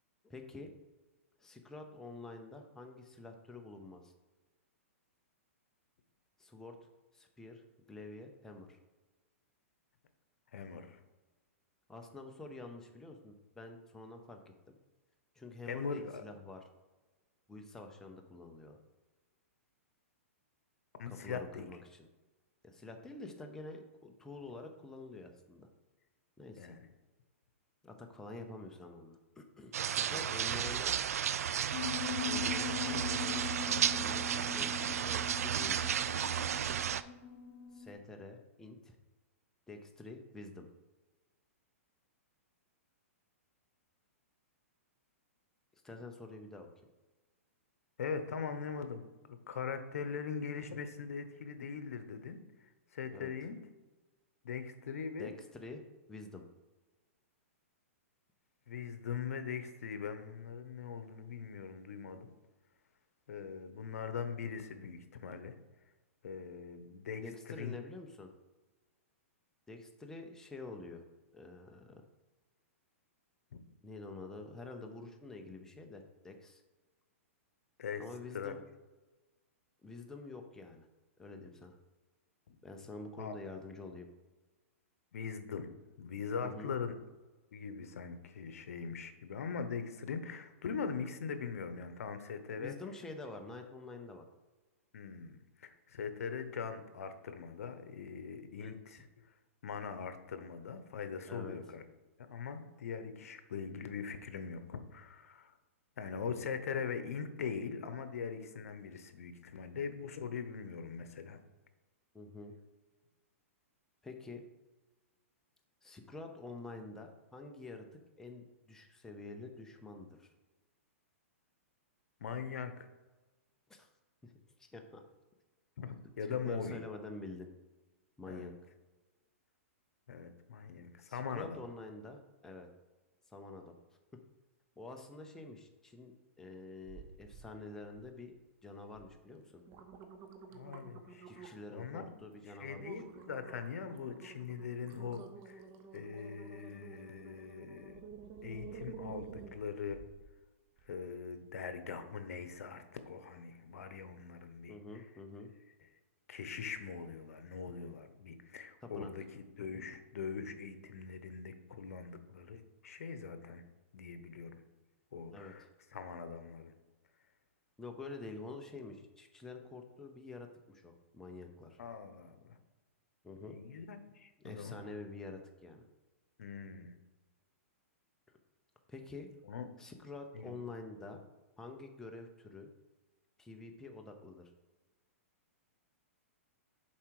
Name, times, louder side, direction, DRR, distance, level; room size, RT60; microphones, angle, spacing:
voice 1, 0.2-0.7 1.4-4.1 6.4-6.8 7.1-8.8 11.9-14.4 14.7-14.8 15.4-16.6 17.5-18.8 21.1-22.0 22.6-25.7 26.4-26.8 27.8-31.0 32.2-36.0 37.7-39.0 39.7-40.7 45.8-46.7 53.1-53.3 55.2-56.4 67.2-68.3 69.7-71.0 71.3-72.0 73.8-76.6 78.0-78.6 79.8-80.9 81.2-81.7 82.6-84.1 86.4-86.7 92.5-94.2 98.6-99.0 101.3-101.6 112.1-112.5 114.0-114.4 115.8-120.3 123.7-123.9 124.2-124.3 124.6-125.0 126.4-127.5 128.2-128.5 131.0-132.7 133.3-133.7 134.8-136.1 136.4-138.3 138.6-139.6 141.3-142.9 154.7-155.5 158.8-159.1 165.3-165.7 167.8-171.8 173.2-173.6 174.4-175.8 178.9-179.3 179.8-181.2 181.6-182.7 183.4-184.5, left 3 dB, 5° left, 3 dB, 0.7 m, -48 dB
voice 2, 10.5-11.0 15.7-16.2 21.0-21.7 26.6-26.8 30.2-30.4 48.0-49.0 49.3-52.4 52.9-53.6 54.4-55.3 58.7-62.3 63.3-65.6 66.2-67.8 73.5-73.6 77.8-78.0 78.3-78.5 82.5-82.6 83.2-83.3 85.1-85.7 86.0-86.9 87.5-92.7 94.9-99.1 99.6-101.8 102.3-105.5 106.0-111.4 122.2-122.9 125.8-126.8 128.3-128.5 130.1-131.6 140.5-142.1 142.5-145.6 145.9-148.0 148.4-150.0 150.9-154.8 156.3-163.6 163.9-164.6 165.1-166.7 171.8-172.6 173.5-174.8 176.4-176.9 179.4-179.7 180.3-180.5, left 6 dB, 80° left, 9 dB, 0.9 m, -41 dB
sound 1, 29.7-37.0, right 9 dB, 90° right, 0.4 m, -33 dB
Piano, 31.7-37.9, left 8 dB, 25° left, 1.2 m, -41 dB
sound 2, 136.8-137.5 137.9-138.4 138.9-139.1 139.5-141.7 142.2-142.4 142.8-150.3 150.8-150.9, right 6 dB, 30° right, 0.7 m, -51 dB
7.3 x 4.7 x 4.8 m, 1.2 s
hypercardioid pair, 155°, 8 cm